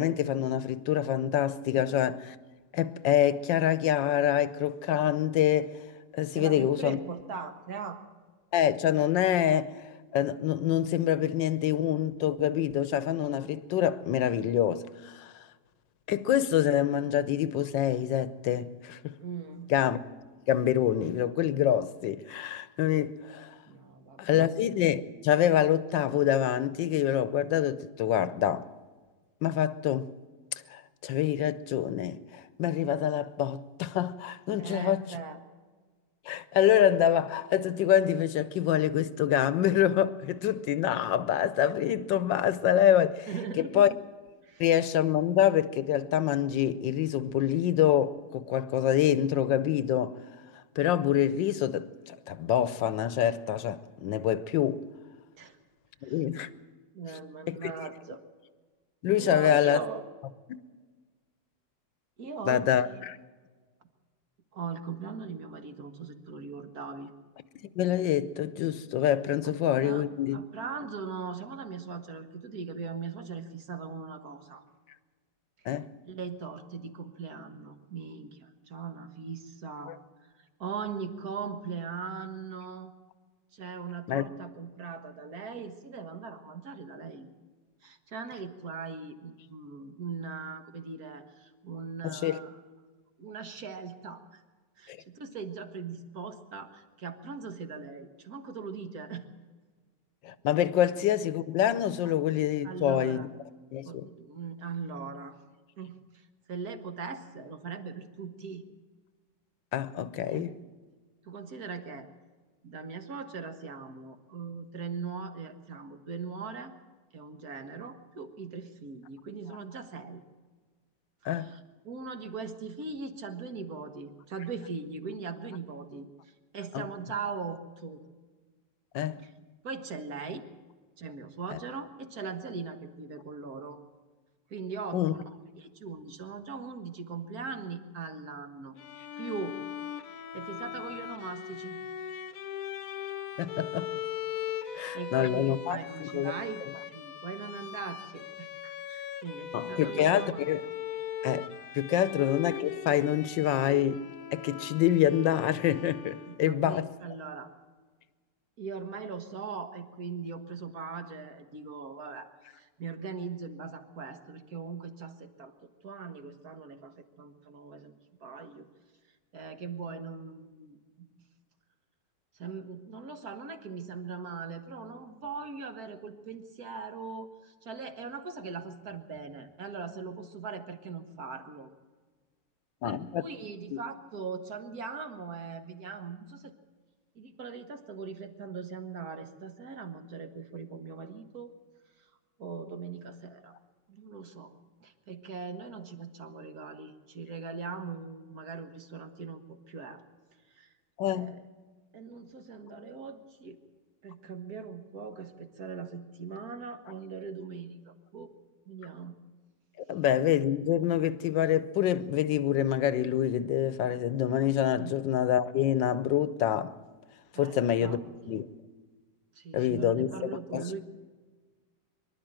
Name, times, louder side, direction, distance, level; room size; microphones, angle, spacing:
voice 1, 0.0-2.4 2.7-5.8 6.1-7.0 8.5-9.8 10.1-15.3 16.1-19.1 19.7-20.0 20.5-23.5 24.2-28.7 29.4-30.1 30.7-35.0 36.3-43.3 43.6-43.9 44.6-50.1 50.8-54.8 56.0-56.5 57.5-57.7 59.0-59.8 60.5-60.6 62.5-63.2 67.8-70.4 75.7-75.9 79.9-80.0 84.1-84.3 92.0-92.4 94.9-95.0 100.2-103.3 103.7-104.1 109.7-110.5 121.2-121.5 126.7-126.9 128.9-129.2 134.9-135.1 143.4-143.9 144.7-146.3 149.5-150.6 151.2-151.5 151.7-156.9 182.8-183.2 183.7-183.8 201.0-201.3 209.9-216.7 217.4-218.0 218.3-218.5 219.5-220.8, left 11 dB, 90° left, 1.5 m, -26 dB
voice 2, 6.3-8.0 19.2-19.7 23.7-24.5 34.6-35.4 43.3-44.0 44.4-44.6 55.4-55.6 56.0-56.2 56.9-58.2 59.2-60.1 62.2-63.0 64.5-67.1 69.4-70.0 70.3-74.6 76.0-79.9 80.2-80.3 80.6-82.9 83.5-87.3 87.8-92.6 93.2-94.4 94.8-99.3 102.0-102.2 102.6-103.3 103.9-105.4 105.8-108.6 110.3-110.7 111.2-112.1 112.6-116.7 117.1-120.2 121.2-128.0 129.2-129.3 129.6-130.5 131.0-133.8 134.5-138.8 139.2-139.6 140.1-141.8 144.6-150.4 151.9-152.1 156.3-157.5 158.6-165.5 165.8-167.9 168.2-168.7 169.3-171.1 172.3-181.7 182.8-186.5 187.2-191.5 192.4-193.6 193.9-194.5 194.8-200.0 200.5-200.7 201.1-201.5 201.9-203.6 204.0-208.3 208.7-209.2 214.8-214.9 217.3-218.3 219.3-220.8, right 5 dB, 55° right, 1.9 m, -40 dB
Bowed string instrument, 138.8-156.6, left 10 dB, 60° left, 1.1 m, -39 dB
24.5 x 12.0 x 8.9 m
omnidirectional pair, 1.9 m